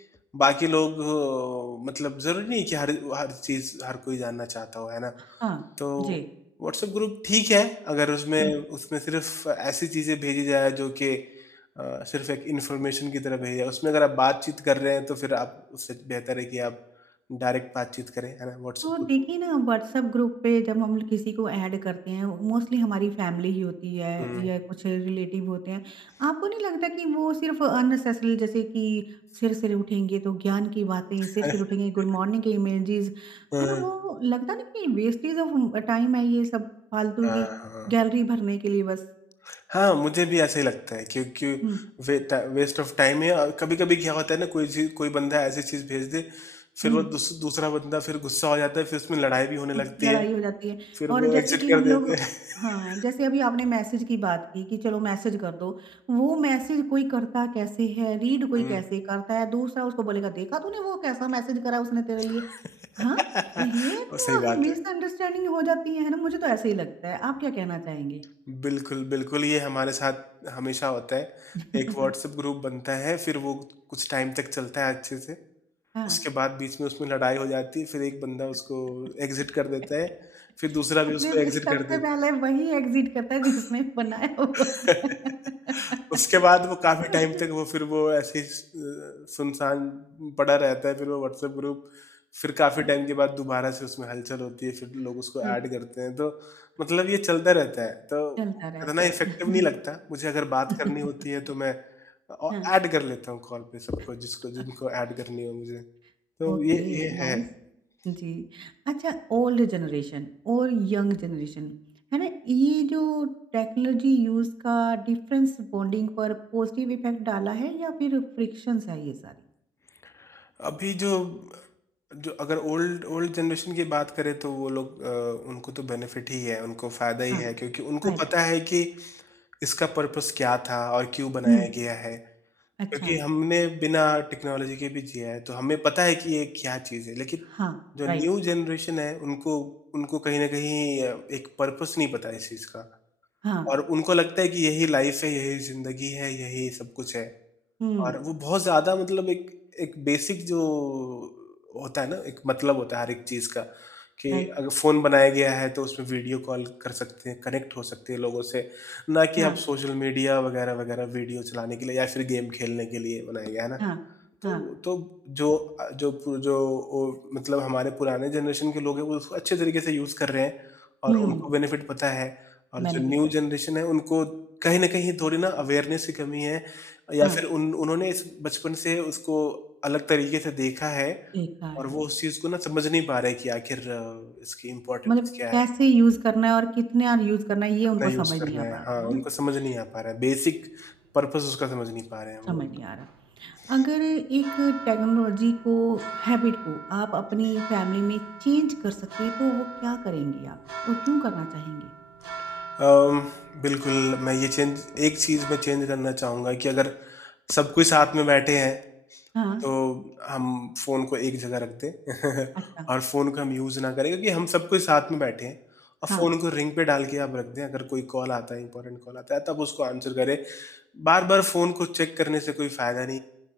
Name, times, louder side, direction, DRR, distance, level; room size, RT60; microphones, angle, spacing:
voice 1, 0.3-5.1 5.8-6.2 6.6-16.7 17.3-18.9 24.2-24.5 31.2-31.6 33.5-33.8 37.2-37.9 39.4-50.2 51.0-53.0 58.6-58.8 62.3-62.6 63.0-64.7 68.5-73.6 73.9-75.4 76.1-82.0 83.4-83.6 84.5-85.0 85.7-98.5 98.8-101.8 102.4-105.8 106.4-107.4 120.0-121.6 122.1-129.2 129.6-132.2 132.9-137.4 138.0-142.8 143.7-147.3 148.0-149.4 149.7-163.8 164.4-172.3 172.7-174.3 174.6-179.6 179.8-181.2 181.8-185.0 185.4-185.6 188.0-192.6 193.6-193.8 202.5-208.8 209.1-209.2 209.6-215.5 216.0-223.2, left 4 dB, 25° left, 11 dB, 0.5 m, -27 dB
voice 2, 5.2-5.6 6.0-6.2 8.4-8.5 18.8-29.0 29.3-36.7 36.9-37.5 37.9-39.0 41.6-41.8 46.8-47.0 49.7-52.1 52.6-62.4 63.0-63.2 63.6-68.2 71.5-72.1 75.9-76.2 81.2-84.7 85.7-85.8 87.1-87.4 95.4-95.6 98.4-99.6 100.7-100.8 102.5-102.7 106.5-107.4 108.0-111.7 112.1-119.3 127.3-127.4 128.0-128.2 131.4-131.7 132.8-133.2 137.5-137.8 138.0-138.2 143.4-143.7 147.8-148.1 154.3-154.5 159.4-159.6 163.8-164.0 164.4-164.6 171.1-171.4 172.8-173.0 177.2-177.4 181.3-182.0 185.1-185.2 185.5-189.2 192.5-193.1 193.4-200.6 200.8-201.9 209.3-209.6 212.8-212.9 216.1-216.3, right 5 dB, 40° right, 10 dB, 0.6 m, -26 dB
sound 1, 189.4-205.6, right 5 dB, 85° right, 0.5 m, -39 dB
10.5 x 5.2 x 5.4 m, 0.81 s
figure-of-eight pair, 45°, 12 cm